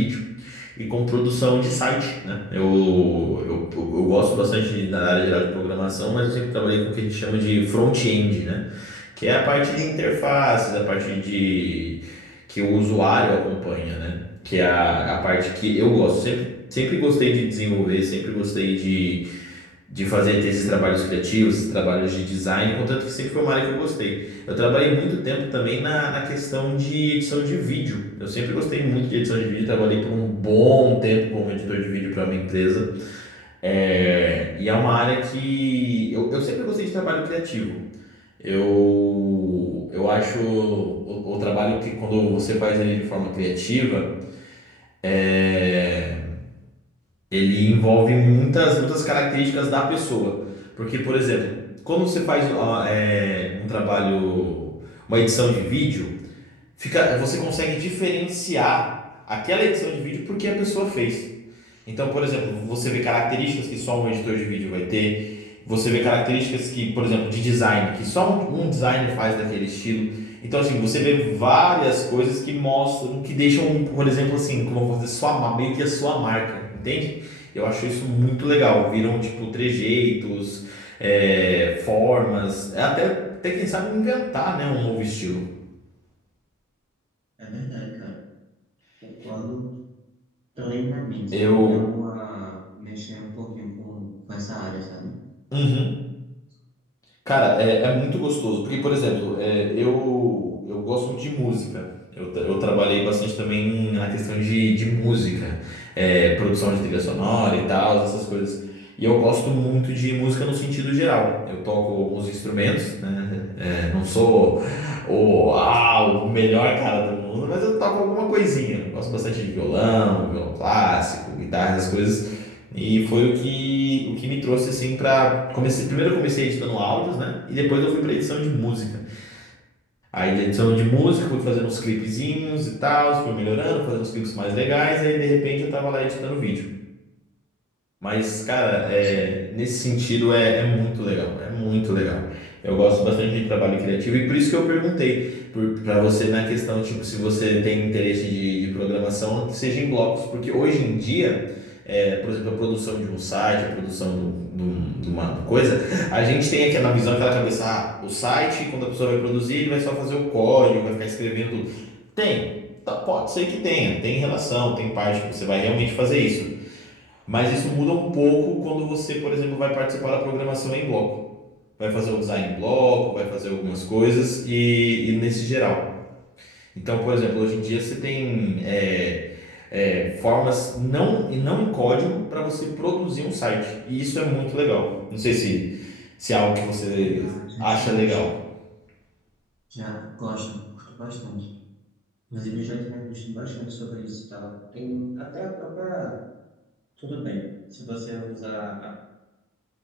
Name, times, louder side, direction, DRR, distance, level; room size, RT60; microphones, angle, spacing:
voice 1, 0.0-14.2 14.4-37.7 38.4-44.1 44.4-44.5 45.0-46.4 47.3-50.4 50.8-51.5 51.9-54.7 55.1-56.1 56.8-58.9 59.3-61.2 61.9-83.2 83.4-85.4 91.3-91.8 95.5-95.9 97.3-101.8 102.2-129.5 130.1-136.6 138.0-161.8 162.2-162.5 162.9-166.9 167.3-171.1 171.8-175.8 176.4-176.5 176.9-187.3 187.6-188.3, equal, 15° left, -3 dB, 0.5 m, -21 dB
voice 2, 87.4-88.2 89.0-89.7 90.5-95.1 118.5-118.6 138.8-139.2 187.0-188.3 189.7-191.5 192.3-196.2 197.0-198.9, equal, 25° right, -7 dB, 0.8 m, -33 dB
2.8 x 2.1 x 3.6 m, 1.0 s
head